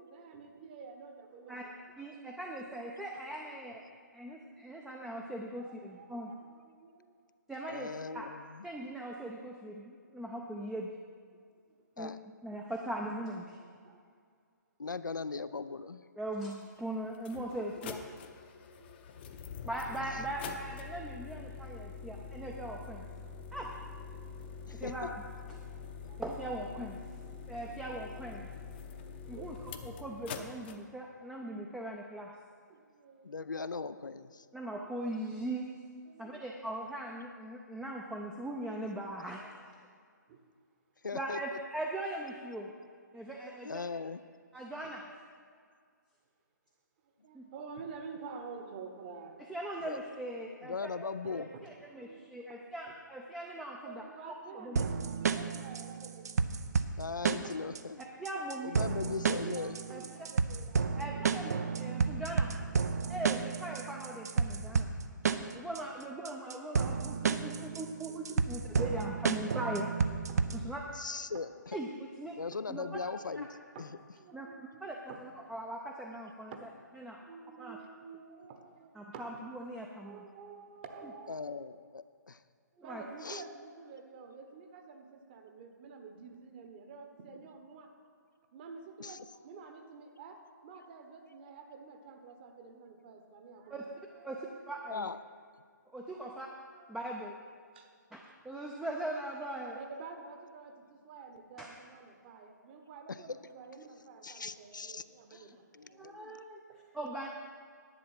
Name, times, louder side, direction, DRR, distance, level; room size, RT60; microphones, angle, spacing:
voice 1, 0.0-2.2 3.5-3.8 5.6-7.1 10.2-10.7 11.7-11.8 13.8-14.0 16.8-17.0 18.8-18.9 26.1-26.2 29.3-29.5 32.7-33.4 36.0-36.4 40.3-40.4 44.8-44.9 47.2-49.6 51.6-52.4 53.8-56.3 57.4-57.5 58.0-58.1 58.3-61.4 64.7-64.8 67.7-67.8 70.3-70.6 72.3-72.4 73.7-74.8 75.1-75.2 76.5-76.7 77.3-79.2 80.0-81.5 82.7-87.9 88.4-94.4 96.7-97.1 97.7-97.9 98.2-98.3 99.7-107.0, right 5 dB, 30° right, 4 dB, 1.2 m, -50 dB
voice 2, 2.0-3.8 4.1-6.3 7.5-8.3 8.6-10.9 12.0-12.1 12.4-13.6 16.2-18.0 19.6-23.1 23.5-23.7 24.7-25.1 26.2-27.0 27.5-28.5 29.3-29.5 29.8-32.3 34.5-35.7 36.2-39.8 41.1-42.7 43.1-43.8 44.5-45.0 47.3-47.4 49.5-54.9 58.2-58.7 59.9-60.0 61.0-62.5 63.1-64.9 65.5-69.9 70.5-70.9 71.7-71.9 72.2-72.4 72.7-72.8 73.4-73.5 74.3-74.5 74.8-76.5 77.0-77.2 77.6-77.8 79.0-80.2 82.8-83.0 93.7-93.9 94.2-95.1 95.9-96.5 96.9-97.3 98.1-99.8 101.6-101.7 106.0-106.6 106.9-107.3, right 1 dB, 5° right, 0 dB, 0.5 m, -40 dB
voice 3, 7.7-8.6 12.0-12.2 14.8-16.0 24.7-25.1 33.2-34.5 41.0-41.6 43.6-44.2 49.8-50.0 50.6-51.5 57.0-58.0 58.6-59.8 70.9-71.5 72.4-73.5 73.8-73.9 81.3-82.4 83.2-83.4 89.0-89.2 94.9-95.2 103.1-103.4 104.2-105.0 105.3-105.5 105.7-106.4, left 4 dB, 75° left, 13 dB, 0.5 m, -39 dB
sound 1, 16.5-16.6 17.1-30.8, left 6 dB, 35° left, 0.7 m, -45 dB
sound 2, 54.8-70.7, right 5 dB, 55° right, 0.7 m, -32 dB
10.5 x 8.5 x 5.9 m, 2.1 s
figure-of-eight pair, 135°, 10 cm